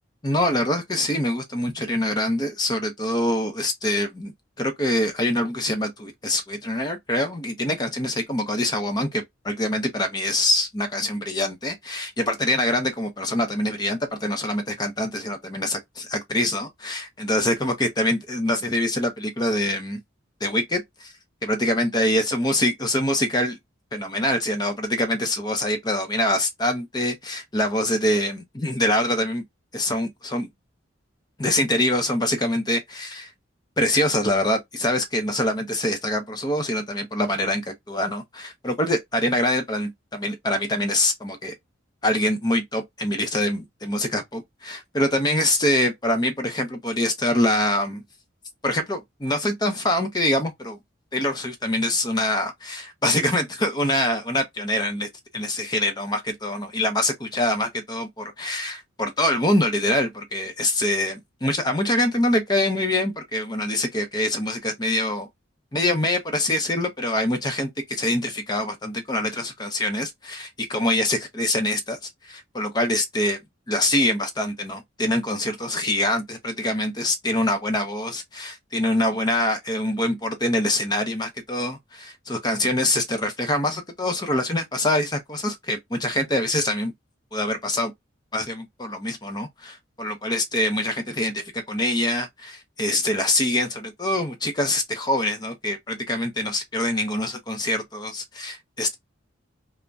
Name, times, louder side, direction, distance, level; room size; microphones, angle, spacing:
voice 1, 0.2-20.0 20.4-21.1 21.4-23.6 23.9-29.4 29.7-30.5 31.4-33.3 33.8-41.5 42.0-48.0 48.6-50.8 51.1-65.3 65.7-72.0 72.2-73.4 73.7-86.9 87.3-87.9 88.3-98.9, left 1 dB, 20° left, 0.6 m, -24 dB
2.5 x 2.1 x 3.3 m
head